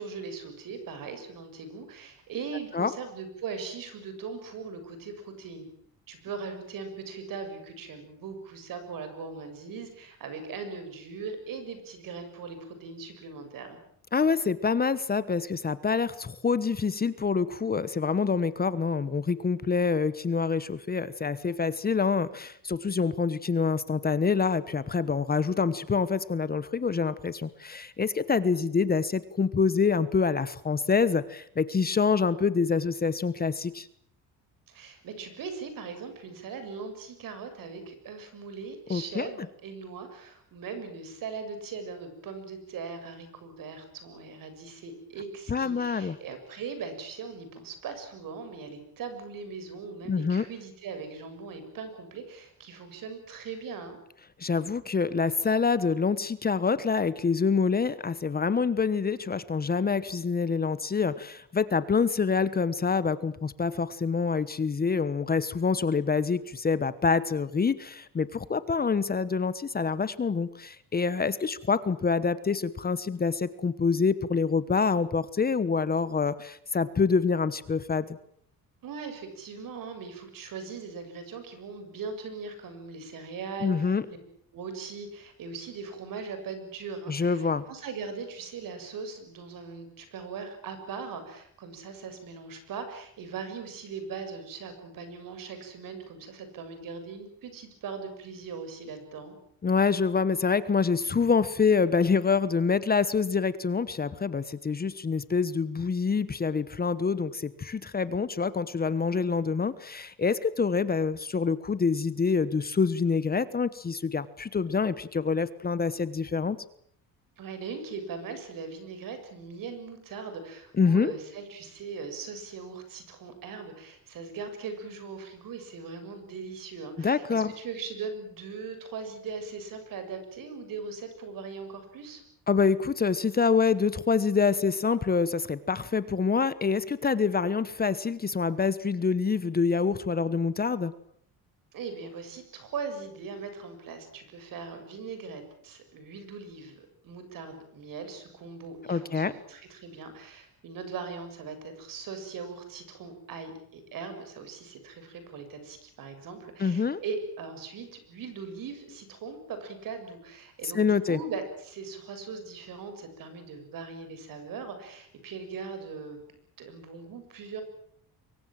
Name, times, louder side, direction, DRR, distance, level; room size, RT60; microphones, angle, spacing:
voice 1, 0.0-5.7 6.1-13.8 34.7-54.0 78.8-84.0 84.5-99.4 117.4-132.2 141.7-166.2 166.6-167.6, right 5 dB, 65° right, 9 dB, 7.1 m, -40 dB
voice 2, 14.1-33.9 38.9-39.3 45.5-46.2 50.1-50.4 54.4-78.1 83.6-84.0 87.1-87.6 99.6-116.6 120.8-121.1 127.0-127.5 132.5-140.9 148.9-149.3 156.6-157.0 160.7-161.2, left 5 dB, 25° left, 15 dB, 1.2 m, -26 dB
25.0 x 23.5 x 7.7 m, 0.65 s
cardioid pair, 120°, 36 cm